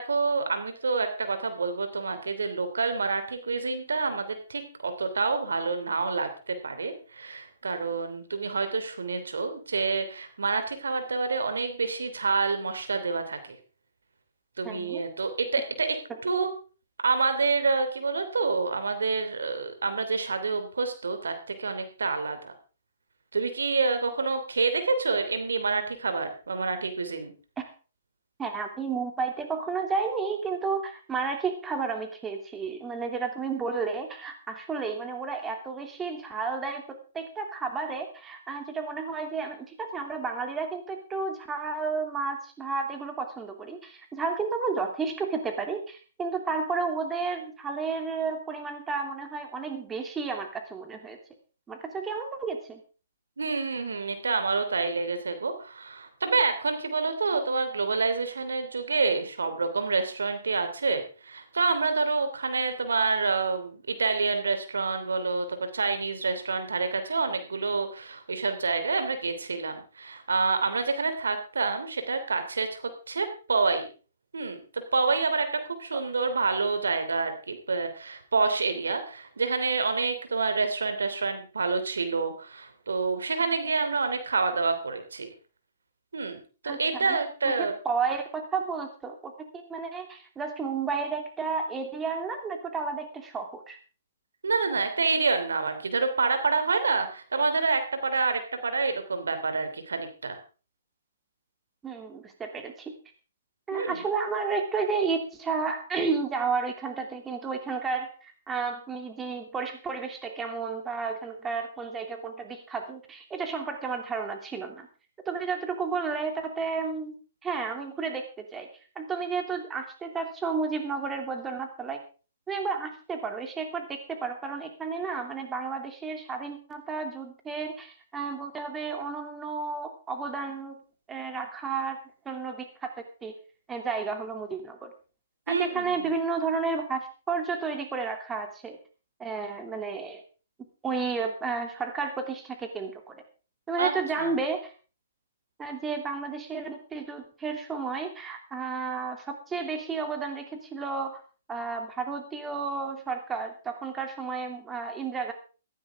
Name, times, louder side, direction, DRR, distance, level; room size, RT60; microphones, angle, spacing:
voice 1, 0.0-13.6 14.6-16.0 16.2-16.5 17.0-22.5 23.3-27.3 53.4-73.9 74.3-85.3 86.1-87.7 94.4-100.4 103.7-104.0 135.5-136.1 143.8-144.3, right 4 dB, 85° right, 8 dB, 3.0 m, -28 dB
voice 2, 14.6-15.0 27.6-27.7 28.4-51.2 51.7-52.8 86.6-93.8 101.8-102.9 103.7-114.9 115.3-117.1 117.4-118.7 118.9-122.0 122.5-130.8 131.1-133.3 133.7-134.9 135.5-137.0 137.3-138.8 139.2-140.2 140.8-143.2 143.7-144.7 145.6-151.2 151.5-155.3, right 4 dB, 15° right, 4 dB, 2.9 m, -32 dB
15.5 x 14.0 x 3.7 m, 0.35 s
hypercardioid pair, 130°, 0 cm